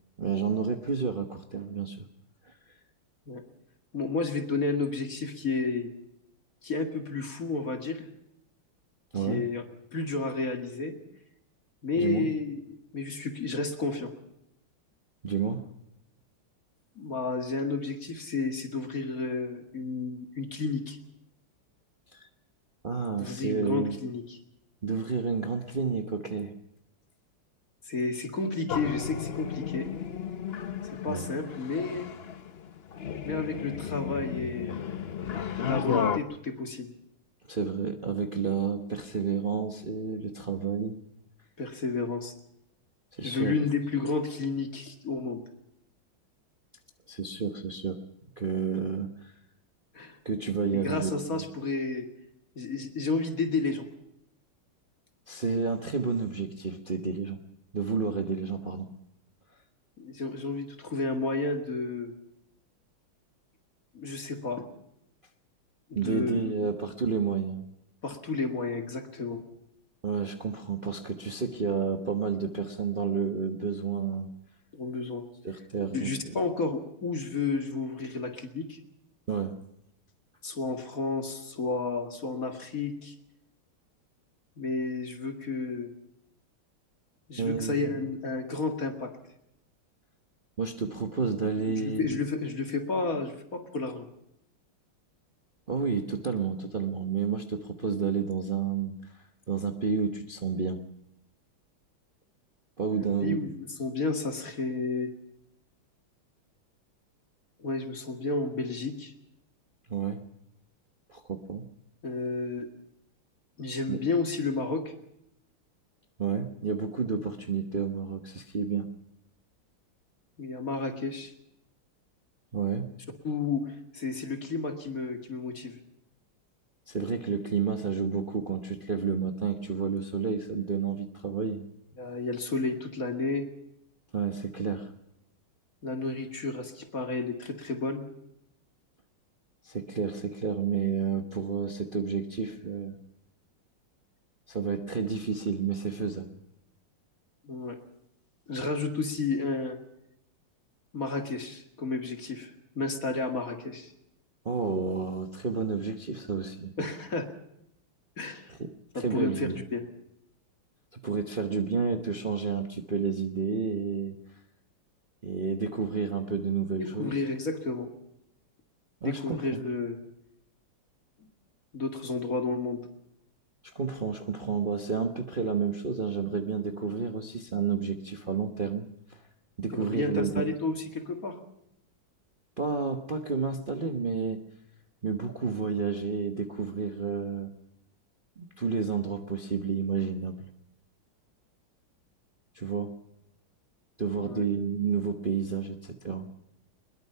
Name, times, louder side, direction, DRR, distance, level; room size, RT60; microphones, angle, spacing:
voice 1, 0.2-2.1 2.5-2.6 9.1-9.4 12.0-12.3 15.2-15.6 22.1-22.3 22.8-24.0 24.8-26.5 31.1-31.3 37.5-41.0 43.1-43.5 47.1-48.0 48.4-49.3 50.2-51.5 55.3-57.4 57.7-58.9 65.9-67.6 70.0-74.3 75.4-76.4 79.3-79.5 87.4-88.0 90.6-92.2 95.7-99.0 99.5-100.8 102.8-103.5 109.9-110.2 111.1-111.6 113.9-114.0 116.2-118.9 122.5-122.9 126.9-131.6 134.1-134.9 139.6-143.0 144.5-146.4 154.4-156.7 158.5-158.7 158.9-159.6 160.9-164.1 165.2-167.2 169.0-169.6 173.7-179.2 179.6-180.5 182.6-184.4 185.0-187.5 188.4-190.4 192.5-192.9 194.0-196.3, right 5 dB, 30° right, 4 dB, 1.1 m, -30 dB
voice 2, 3.9-5.9 6.6-8.1 9.1-9.6 9.9-11.0 11.8-14.1 17.0-21.0 23.2-24.4 27.9-29.9 31.0-32.1 33.2-34.8 35.6-36.9 41.6-42.3 43.2-45.4 49.9-50.2 50.7-52.1 52.6-53.9 60.0-62.1 63.9-64.7 65.9-66.5 68.0-69.4 74.7-75.3 75.9-78.8 80.4-83.1 84.6-85.9 87.3-89.1 91.7-94.1 103.2-105.1 107.6-109.1 112.0-112.7 113.6-114.8 120.4-121.3 123.2-125.8 132.0-133.5 135.8-138.1 147.4-147.8 148.5-149.8 150.9-152.5 152.8-153.9 156.8-157.3 158.2-158.5 158.9-159.9 166.8-167.9 169.0-170.0 171.7-172.9 179.7-181.4 194.2-194.4, left 3 dB, 40° left, 5 dB, 2.4 m, -31 dB
sound 1, 28.7-36.2, left 8 dB, 65° left, 0.6 m, -33 dB
21.5 x 21.5 x 5.7 m, 0.80 s
omnidirectional pair, 2.3 m